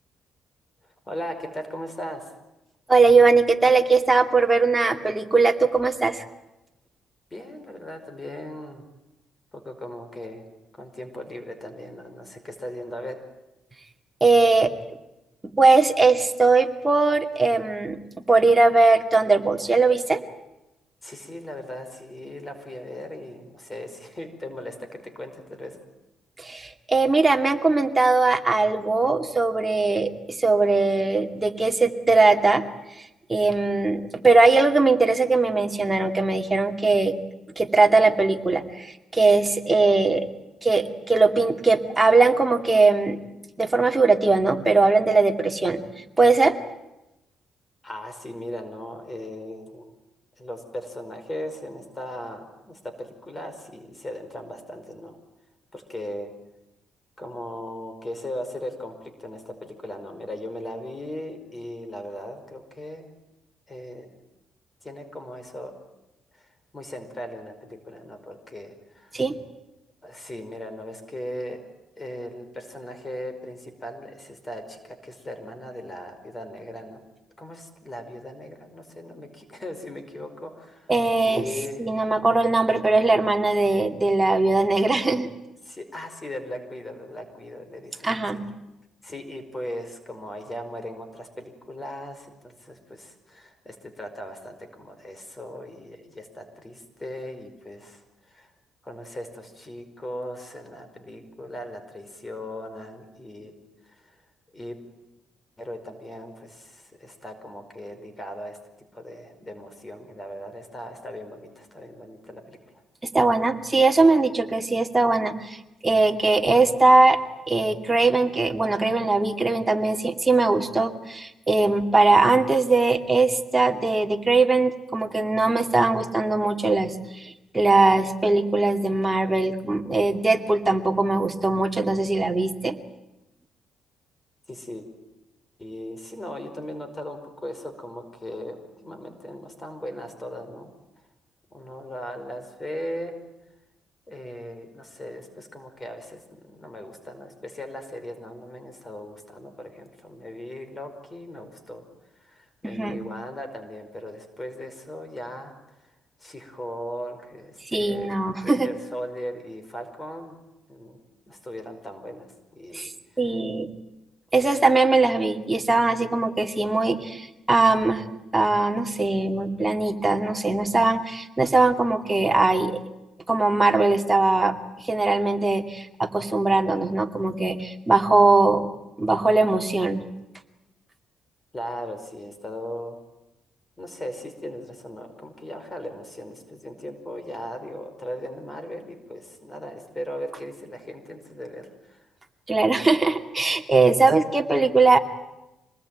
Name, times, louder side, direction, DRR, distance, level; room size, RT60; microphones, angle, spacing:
voice 1, 1.1-2.3 7.3-8.8 9.5-10.4 10.8-13.2 21.0-25.8 47.8-49.9 50.4-55.2 55.7-56.3 57.2-63.1 63.7-64.1 64.8-65.7 66.3-69.2 70.0-71.6 72.0-77.0 77.4-80.9 81.2-81.9 85.6-88.4 89.0-98.5 98.8-103.5 103.8-104.2 104.5-104.8 105.6-108.6 108.9-112.8 134.5-134.9 135.6-140.7 141.5-143.2 144.1-151.9 152.2-155.9 156.2-158.1 158.4-160.3 160.7-161.0 161.3-162.9 163.3-163.4 181.5-183.0 183.8-192.0, equal, 20° left, 8 dB, 5.1 m, -38 dB
voice 2, 2.9-6.2 14.2-14.7 15.4-18.0 18.3-20.2 26.4-30.1 30.4-32.6 33.3-37.1 37.6-40.3 40.6-43.2 43.6-45.8 46.2-46.5 69.1-69.4 80.9-81.5 81.8-85.3 88.0-88.4 113.0-115.6 115.8-117.2 117.5-132.8 152.6-153.0 157.7-158.7 162.7-162.9 163.2-163.7 164.3-168.1 168.3-172.8 173.3-174.5 174.8-178.7 179.0-180.0 192.5-195.0, right 3 dB, 15° right, 4 dB, 2.5 m, -20 dB
26.5 x 20.0 x 9.1 m, 0.95 s
cardioid pair, 90°, 0 cm